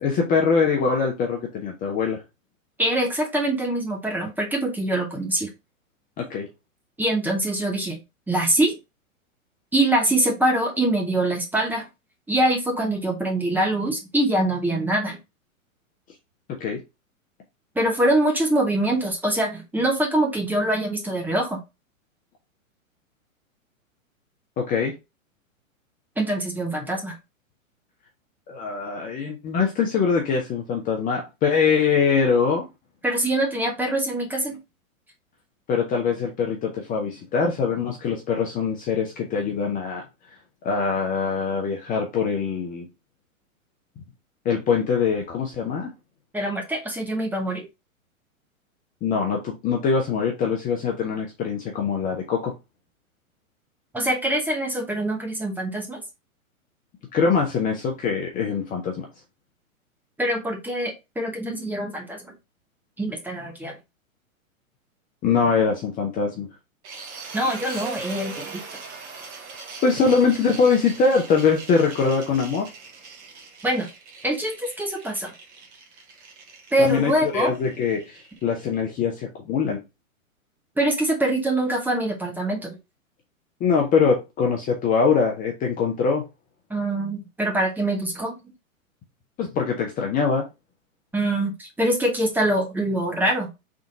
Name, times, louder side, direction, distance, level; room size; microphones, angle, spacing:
voice 1, 0.0-2.2 6.2-6.5 16.5-16.8 24.6-24.9 28.5-32.7 35.7-40.0 40.6-42.9 44.4-45.9 49.0-52.5 57.1-59.1 65.2-66.5 69.8-72.7 76.8-79.8 83.6-86.2 89.4-90.5, left 5 dB, 20° left, 0.8 m, -23 dB
voice 2, 2.8-5.5 7.0-8.0 8.3-8.7 9.7-11.9 12.3-15.2 17.7-21.6 26.2-27.1 33.0-34.6 46.3-47.7 53.9-56.0 60.2-62.3 63.0-63.8 67.3-68.6 73.6-73.9 74.2-75.3 76.7-77.5 80.8-82.8 86.7-88.3 91.1-93.5, right 1 dB, 5° right, 1.0 m, -24 dB
sound 1, 66.8-78.8, right 4 dB, 55° right, 1.6 m, -41 dB
3.8 x 3.6 x 3.8 m
hypercardioid pair, 115°, 42 cm